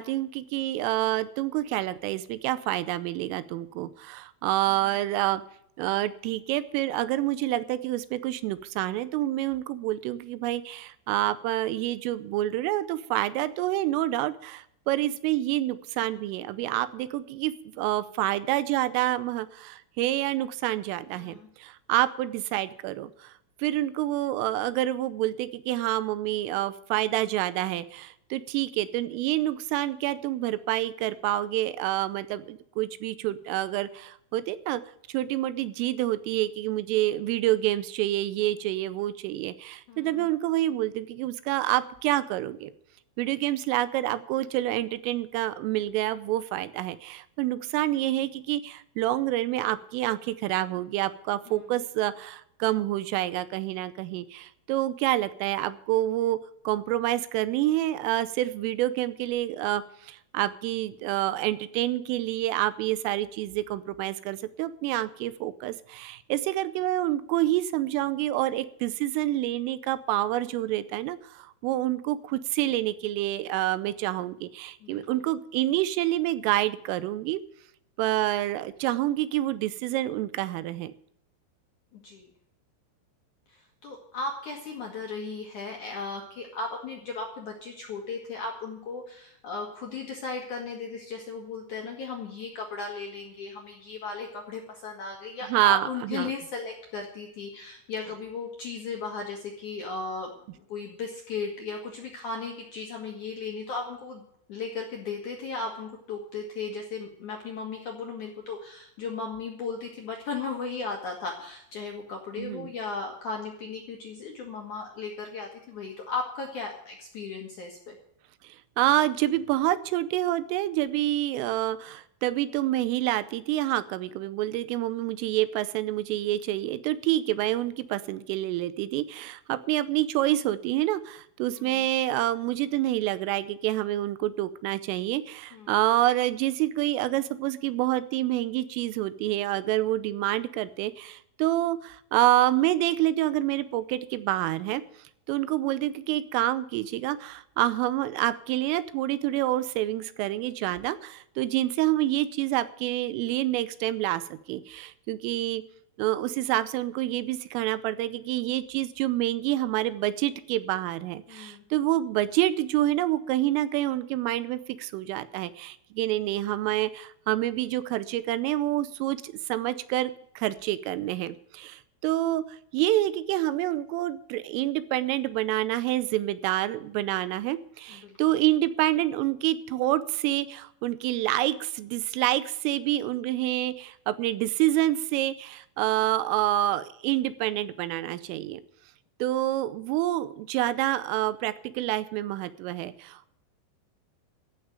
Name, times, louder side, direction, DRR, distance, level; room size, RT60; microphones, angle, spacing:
voice 1, 0.0-5.4 5.8-23.3 23.6-34.8 35.1-42.7 43.2-56.4 56.7-77.4 78.0-80.9 95.5-96.3 112.4-112.7 118.8-144.8 145.3-155.6 156.0-188.6 189.2-193.3, right 15 dB, 85° right, 15 dB, 3.2 m, -27 dB
voice 2, 4.7-5.0 21.1-21.5 39.9-40.3 51.5-51.7 74.8-75.1 81.9-82.3 83.5-104.2 104.5-118.0 131.5-131.9 135.5-135.8 161.3-161.6 177.9-178.2, left 4 dB, 60° left, 1 dB, 2.1 m, -36 dB
15.0 x 6.5 x 9.0 m, 0.71 s
omnidirectional pair, 5.8 m